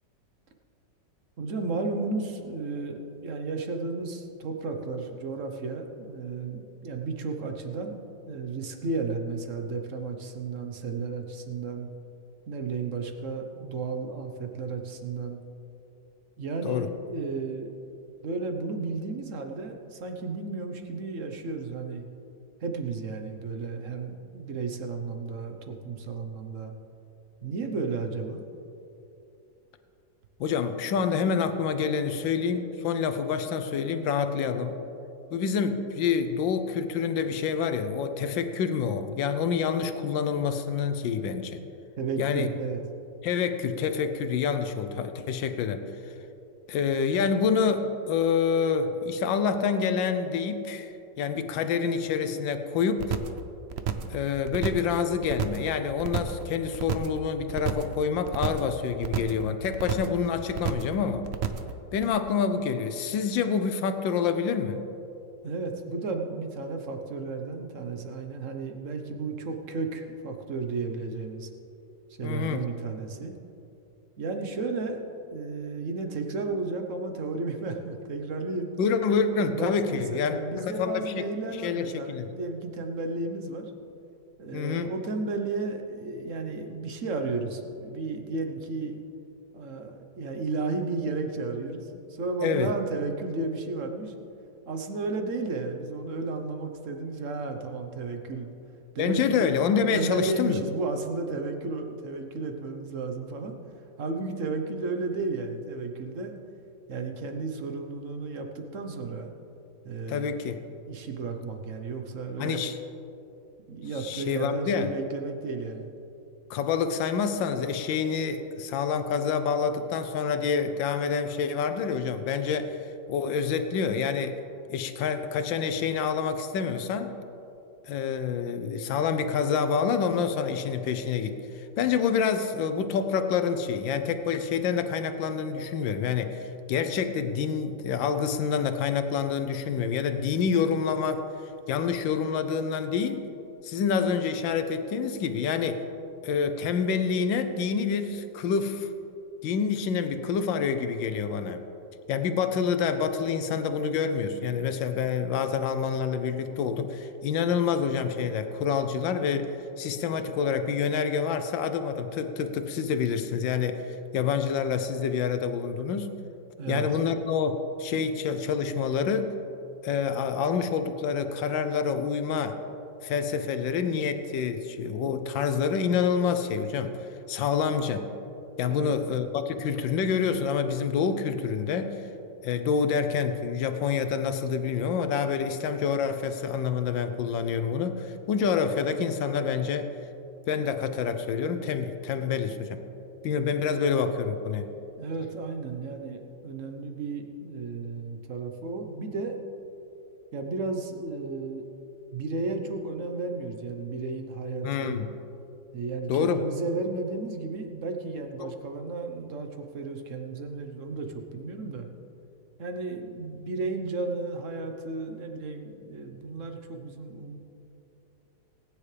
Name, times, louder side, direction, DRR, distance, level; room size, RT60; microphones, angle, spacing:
voice 1, 1.4-8.0 8.3-11.9 12.5-15.4 16.4-17.7 18.2-22.0 22.6-26.7 27.4-28.4 42.0-42.8 65.4-71.5 72.2-73.4 74.2-75.0 75.3-78.7 79.4-83.7 84.4-89.0 89.5-94.1 94.7-98.5 98.9-99.5 99.9-103.5 104.0-106.3 106.9-109.3 109.8-110.4 110.9-112.6 113.7-115.9 166.6-166.9 178.7-178.9 195.0-199.4 200.3-201.6 202.1-205.0 205.7-211.9 212.6-217.4, right 3 dB, 50° right, 5 dB, 1.2 m, -33 dB
voice 2, 30.4-34.8 35.3-41.6 42.2-42.5 43.2-45.8 46.7-53.2 54.1-61.3 61.9-64.8 72.2-72.6 78.8-81.2 81.6-82.3 84.5-84.9 92.4-92.7 99.0-100.6 110.1-110.6 112.4-112.8 114.0-114.9 116.5-122.8 123.1-124.4 124.7-127.1 127.8-141.2 141.7-143.2 143.6-145.8 146.2-148.9 149.4-151.6 152.1-163.9 164.1-166.1 166.7-169.3 169.8-172.6 173.0-178.0 178.6-182.0 182.4-189.9 190.5-192.8 193.2-194.7 204.6-205.1 206.1-206.4 208.4-208.5, left 6 dB, 85° left, 9 dB, 1.4 m, -27 dB
sound 1, 53.0-53.4 53.7-54.1 54.4-54.9 55.2-55.7 56.0-56.4 56.7-57.2 57.5-57.9 58.2-58.7 59.0-59.4 59.7-60.2 60.5-60.9 61.2-61.7 62.0-62.1, right 9 dB, 85° right, 0.5 m, -30 dB
19.5 x 9.8 x 3.3 m, 2.8 s
omnidirectional pair, 2.0 m